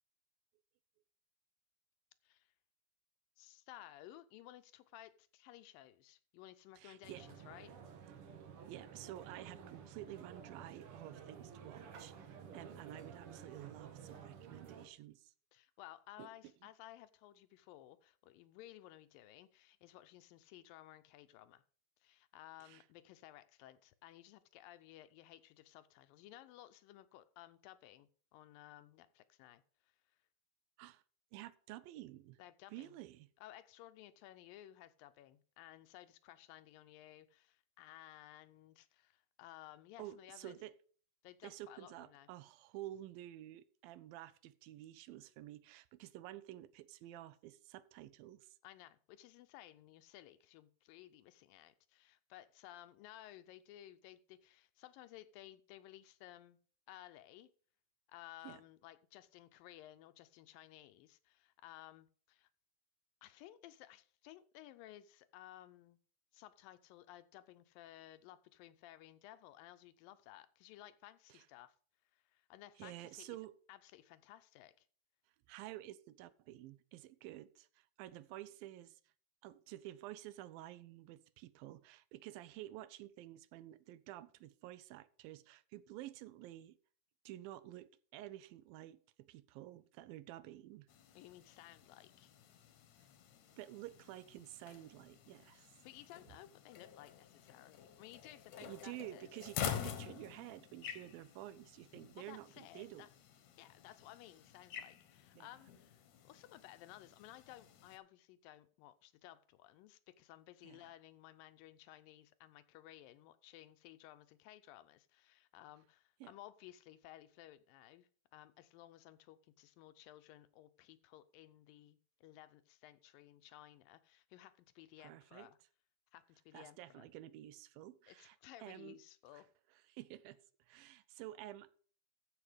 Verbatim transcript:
So, you wanted to talk about telly shows. You wanted some recommendations, Yeah. right? Yeah, so I have completely run dry of things to watch, um, and I would absolutely love some recommendations. Well, as, as I have told you before, what you really want to be doing is watching some C-drama and K-drama. Um, because they're excellent, and you just have to get over your, your hatred of subtitles. You know, lots of them have got um, dubbing on um, Netflix now. They have dubbing. They have dubbing. Really? Oh, Extraordinary Attorney You has dubbing, and so does Crash Landing on You, and um, yeah, oh, some of the others. So that, they this opens up a whole new um, raft of T V shows for me, because the one thing that puts me off is subtitles. I know, which is insane, and you're silly because you're really missing out. But um, no, they do. They, they sometimes they, they they release them early, um, yeah. like just in Korean or just in Chinese. Um, I think there's I think there is um, subtitle uh, dubbing for Love Between Fairy and Devil, and Elsa, you'd love that because you like fantasy stuff, and their fantasy yeah, so is absolutely fantastic. How is the dubbing? Is it good? Are the voices? Do the voices align with people? Because I hate watching things when they're dubbed with voice actors who blatantly do not look anything like the people that they're dubbing. What do you mean sound like? But look like and sound like, yes. But you don't know what they look like necessarily. I mean, you do if they're famous You do, actors. Because you can picture it in your head when you hear their voice. You think well, they're not, it. they don't. That, yeah, that's what I mean, sounds like. Yeah. Um, Well, some are better than others. I mean, I don't, I obviously don't watch the dubbed ones because I'm busy yeah. learning my Mandarin Chinese and my Korean, watching C-dramas and K-dramas. Um, yeah. I'm obviously fairly fluent now, um, as long as I'm talking to small children or people in the eleventh century in China who happen to be the Perfect. emperor. Happen to be That's the emperor. definitely going to be useful. It's very um, useful. Yes. So, um,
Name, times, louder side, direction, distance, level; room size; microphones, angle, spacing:
voice 1, 3.4-7.7 15.5-21.6 22.0-30.0 32.4-33.0 33.4-40.6 41.2-42.3 48.6-56.6 56.9-57.5 58.1-62.5 63.2-66.0 66.3-71.8 72.1-73.4 73.7-74.9 91.2-92.3 95.8-99.3 102.2-103.1 103.6-125.6 126.1-127.1 128.1-129.5, left 14 dB, 80° left, 2.3 m, -57 dB
voice 2, 6.8-7.2 8.3-15.3 16.2-16.3 22.6-22.8 30.8-31.0 31.3-32.4 32.7-33.3 40.0-40.7 41.4-48.6 58.4-58.6 71.3-71.5 72.8-73.5 75.5-79.0 79.4-86.8 87.3-90.9 93.6-95.7 98.6-103.1 105.4-105.5 110.6-110.8 116.2-116.3 125.0-125.5 126.5-129.0 129.3-129.4 129.9-130.4 130.7-131.8, right 14 dB, 85° right, 2.4 m, -51 dB
sound 1, 7.0-14.9, right 7 dB, 70° right, 1.4 m, -53 dB
sound 2, 90.9-108.0, left 9 dB, 65° left, 2.0 m, -49 dB
14.5 x 5.3 x 5.0 m
omnidirectional pair, 4.1 m